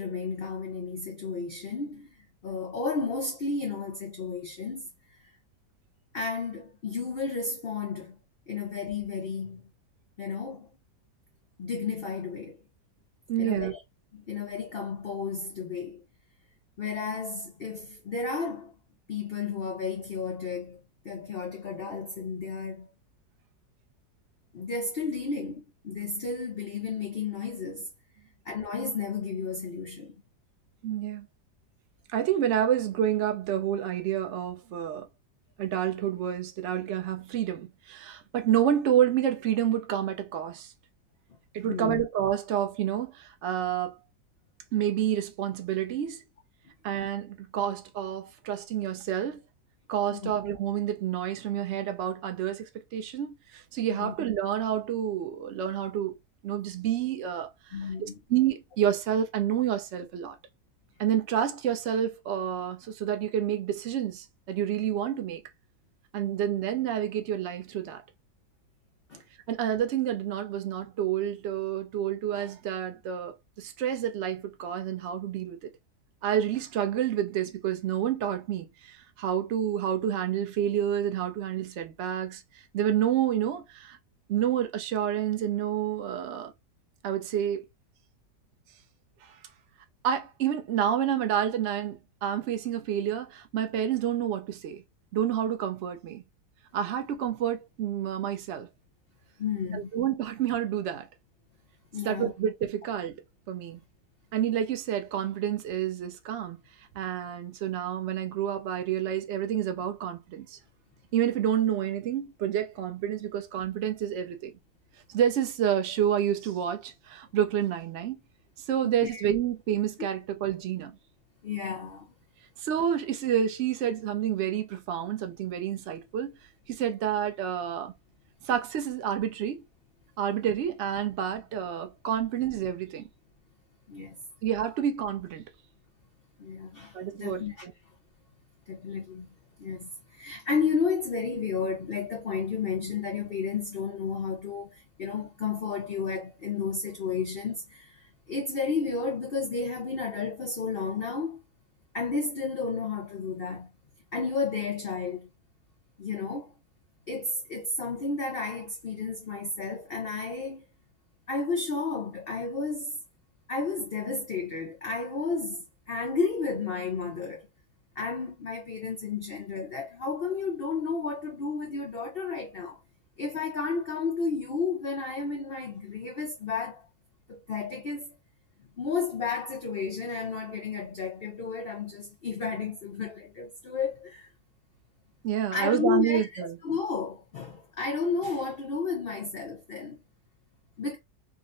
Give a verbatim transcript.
remain calm in any situation, uh, or mostly in all situations, and you will respond in a very, very, you know, dignified way, in a Yeah. very, in a very composed way. Whereas if there are people who are very chaotic, they're chaotic adults and they are they're still dealing. They still believe in making noises. And noise never give you a solution. Yeah. I think when I was growing up, the whole idea of uh, adulthood was that I would have freedom. But no one told me that freedom would come at a cost. It would come at Hmm. a cost of, you know, uh, maybe responsibilities, and cost of trusting yourself, cost of removing that noise from your head about others' expectation. So you have to learn how to learn how to, you know, just be uh, just be yourself and know yourself a lot, and then trust yourself, uh, so, so that you can make decisions that you really want to make, and then then navigate your life through that. And another thing that did not was not told uh, told to us, that the the stress that life would cause and how to deal with it. I really struggled with this because no one taught me how to how to handle failures and how to handle setbacks. There were no, you know, no assurance and no, uh, I would say, I even now when I'm adult and I'm I'm facing a failure, my parents don't know what to say, don't know how to comfort me. I had to comfort mm, myself, and no one taught me how to do that. So that was Yeah. a bit difficult for me. And you- like you said, confidence is is calm. And so now when I grew up, I realized everything is about confidence. Even if you don't know anything, project confidence, because confidence is everything. So there's this uh, show I used to watch, Brooklyn Nine-Nine. So there's this very famous character called Gina. Yeah. So she s- she said something very profound, something very insightful. She said that uh, success is arbitrary, arbitrary, and but uh, confidence is everything. Yes. You have to be confident. Yeah. That is what. Definitely. Definitely. Yes. And you know, it's very weird, like the point you mentioned that your parents don't know how to, you know, comfort you at, in those situations. It's very weird because they have been adult for so long now and they still don't know how to do that. And you are their child, you know. It's it's something that I experienced myself and I I was shocked. I was I was devastated. I was angry with my mother and my parents in general that how come you don't know what to do with your daughter right now? If I can't come to you when I am in my gravest bad patheticest most bad situation, I'm not getting adjective to it, I'm just adding superlatives to it. Yeah, I I was don't know angry where as else well. to go. I don't know what to do with myself then.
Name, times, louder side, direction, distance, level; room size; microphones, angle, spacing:
voice 1, 0.0-5.3 6.1-8.2 8.5-9.6 10.2-10.7 11.6-12.6 13.4-13.8 14.1-16.0 16.8-18.7 19.1-22.9 24.5-27.9 28.4-30.2 41.6-42.0 50.1-50.3 54.0-54.1 57.7-58.2 69.1-69.2 99.4-99.9 101.9-102.3 119.0-119.3 121.4-122.1 133.9-134.2 136.4-137.5 138.7-151.4 151.9-153.7 154.1-155.3 156.0-156.5 157.1-160.6 161.3-163.0 163.5-167.5 168.0-172.8 173.2-176.9 177.3-178.2 178.8-184.3 185.5-190.0 190.8-191.0, left 5 dB, 55° left, 0.6 m, -32 dB
voice 2, 13.3-13.7 30.8-31.3 32.1-35.1 35.6-40.7 41.5-44.0 44.7-46.3 46.8-49.4 49.9-56.2 56.4-60.4 61.0-65.4 66.1-68.0 69.5-75.7 76.2-84.0 84.3-86.5 87.0-87.7 89.2-89.4 90.0-94.8 95.1-96.2 96.7-98.7 99.7-101.1 102.0-103.8 104.3-106.6 106.9-110.6 111.1-114.5 115.1-118.2 118.6-121.0 122.6-126.4 126.7-127.9 128.4-129.6 130.2-133.1 134.4-135.4 136.9-137.7 185.2-186.6, right 10 dB, 70° right, 0.7 m, -29 dB
3.6 x 2.1 x 2.5 m
omnidirectional pair, 1.9 m